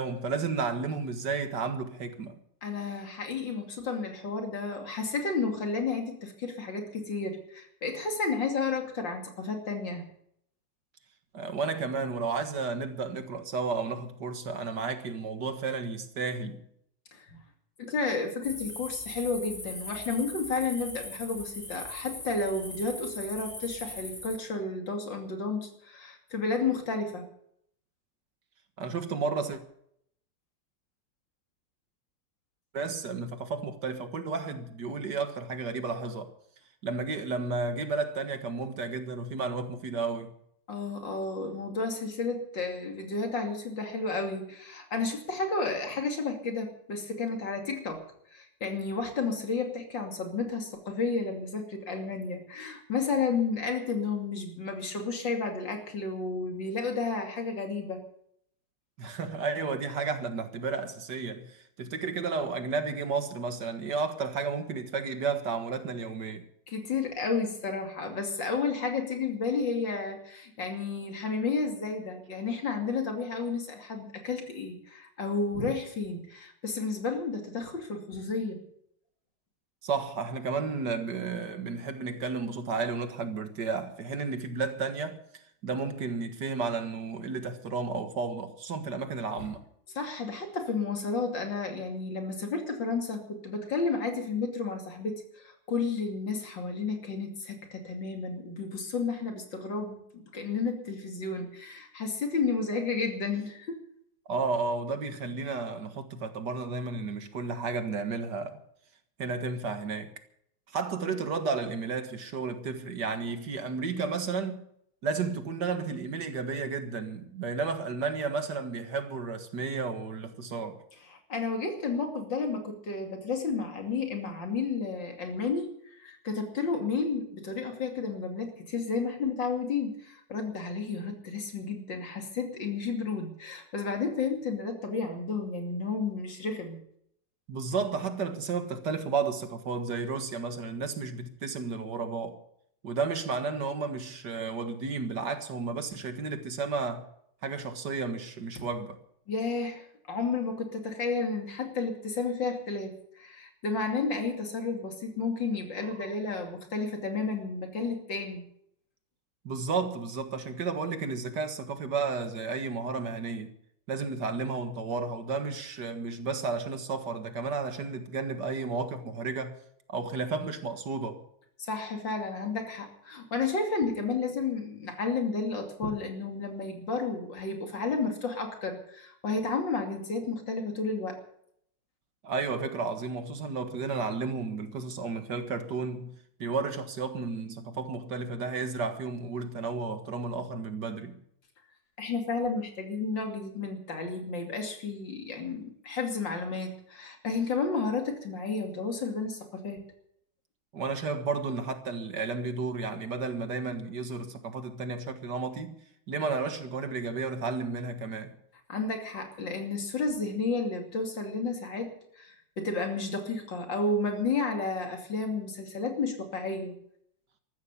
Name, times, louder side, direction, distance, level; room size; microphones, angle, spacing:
voice 1, 0.0-2.4 11.3-16.7 28.8-29.6 32.7-36.3 36.8-40.3 59.0-66.4 79.8-89.6 104.3-108.6 109.2-110.1 110.7-114.6 115.0-120.8 137.5-142.4 142.8-147.0 147.4-149.0 155.8-156.1 159.4-163.5 163.9-169.6 169.9-171.2 182.2-186.1 186.4-191.2 200.7-205.8 206.1-208.4, right 4 dB, 70° right, 2.2 m, -32 dB
voice 2, 2.6-10.0 17.1-17.4 17.8-27.3 40.7-48.0 48.3-58.0 66.7-78.6 89.9-100.0 100.3-103.8 121.1-136.8 149.3-158.4 171.6-181.2 192.0-199.8 208.7-216.7, left 4 dB, 85° left, 3.4 m, -32 dB
sound 1, 18.4-24.4, left 2 dB, 40° left, 3.6 m, -40 dB
14.0 x 13.0 x 7.1 m
omnidirectional pair, 1.9 m